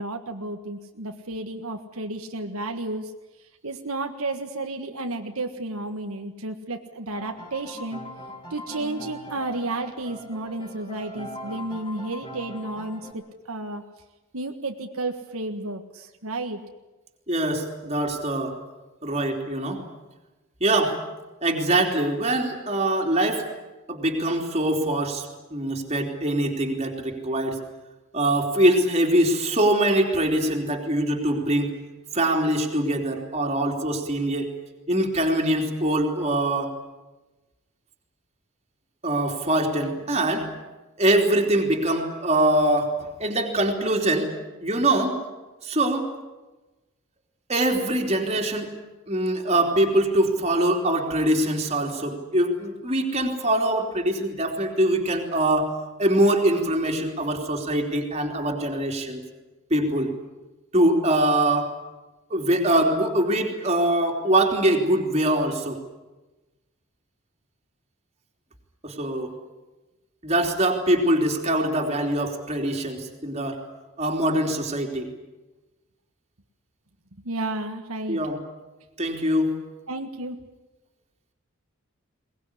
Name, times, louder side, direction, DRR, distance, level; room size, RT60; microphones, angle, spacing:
voice 1, 0.0-3.1 3.6-8.0 8.5-13.8 14.3-16.6 77.2-78.2 79.9-80.4, right 2 dB, 80° right, 5 dB, 1.7 m, -32 dB
sound 1, 7.1-13.1, equal, 20° left, 4.8 m, -41 dB
voice 2, 17.3-18.6 19.0-19.8 20.6-21.0 21.4-23.5 23.9-25.3 25.5-27.6 28.1-31.7 32.1-34.5 34.9-36.7 39.0-40.5 41.0-44.3 44.6-45.2 45.6-46.1 47.5-48.7 49.1-55.7 56.0-59.2 59.7-60.1 60.7-61.7 62.3-65.8 68.8-69.3 70.2-73.6 74.0-75.1 78.1-78.4 79.0-79.5, right 1 dB, 30° right, 2 dB, 3.2 m, -23 dB
22.0 x 19.5 x 9.9 m, 1.1 s
head